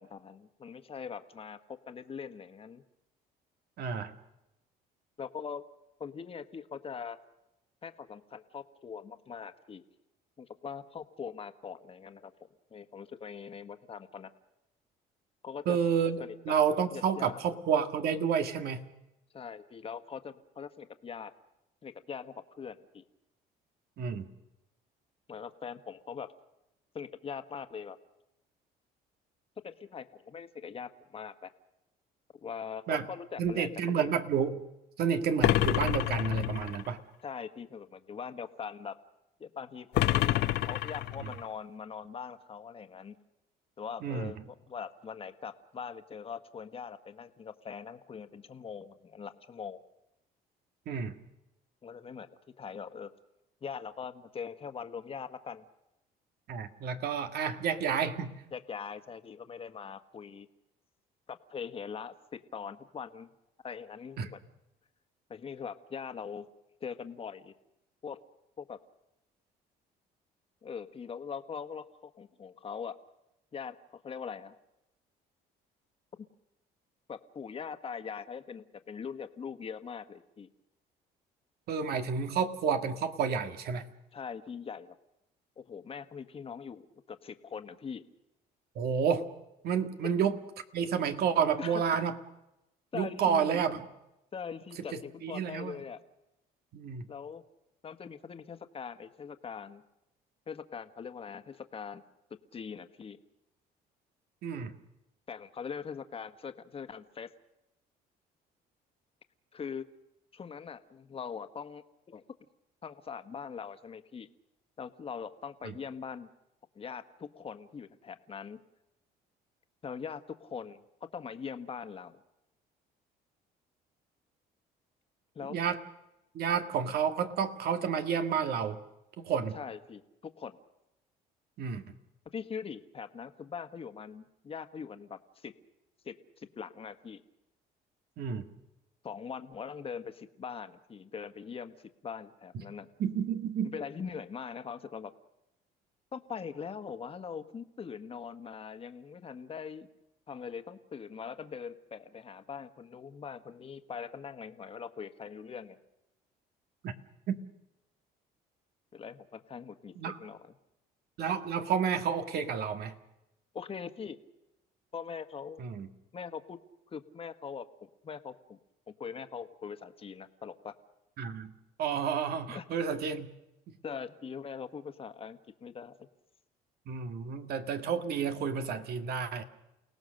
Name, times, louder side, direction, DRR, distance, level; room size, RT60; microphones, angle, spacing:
voice 1, 0.0-2.8 5.2-5.6 6.0-7.2 7.8-9.8 10.4-14.3 15.4-15.8 16.2-16.3 16.9-17.4 19.3-21.3 21.8-23.0 25.3-26.3 26.9-28.0 29.6-31.5 32.4-34.1 37.2-39.0 39.4-43.2 43.8-49.8 51.8-52.3 52.6-53.1 53.6-55.7 58.5-60.5 61.3-63.3 63.6-64.4 65.3-66.5 66.8-67.5 68.0-68.2 68.6-68.8 70.6-72.9 73.5-74.6 77.1-80.5 84.1-84.9 85.6-88.0 90.0-90.1 91.6-91.8 92.9-93.6 94.3-96.0 97.1-97.4 97.8-99.8 100.5-102.0 102.5-103.2 105.3-107.3 109.5-109.9 110.3-111.8 112.1-112.2 112.8-114.3 114.8-116.3 116.7-118.6 119.8-120.8 121.1-122.2 125.3-125.6 129.5-130.0 130.4-130.6 132.3-135.5 136.0-137.2 139.0-142.9 143.7-145.1 146.1-149.9 150.3-155.8 158.9-160.5 163.5-164.2 164.9-165.6 166.1-166.6 166.9-167.7 168.0-168.6 168.9-170.7 172.5-172.6 173.8-176.1, left 6 dB, 35° left, 9 dB, 1.5 m, -42 dB
voice 2, 3.8-4.1 15.7-18.9 24.0-24.3 32.9-33.0 33.4-34.6 35.0-37.0 44.0-44.3 50.9-51.2 56.5-58.3 64.2-64.3 81.7-83.9 88.8-89.3 89.6-90.4 90.7-92.2 92.9-93.8 94.9-95.8 96.7-97.0 104.4-104.7 115.6-115.7 125.5-125.8 126.3-128.8 129.2-129.6 131.6-131.8 138.2-138.5 142.5-142.6 143.0-143.7 156.8-156.9 157.3-157.4 160.0-160.2 161.2-162.9 165.6-165.9 171.2-171.5 171.8-173.3 176.9-179.4, right 7 dB, 65° right, 8 dB, 2.0 m, -30 dB
sound 1, 35.4-36.9 39.9-41.5, left 15 dB, 75° left, 0.9 m, -28 dB
29.5 x 18.0 x 6.6 m, 0.92 s
cardioid pair, 110°, 17 cm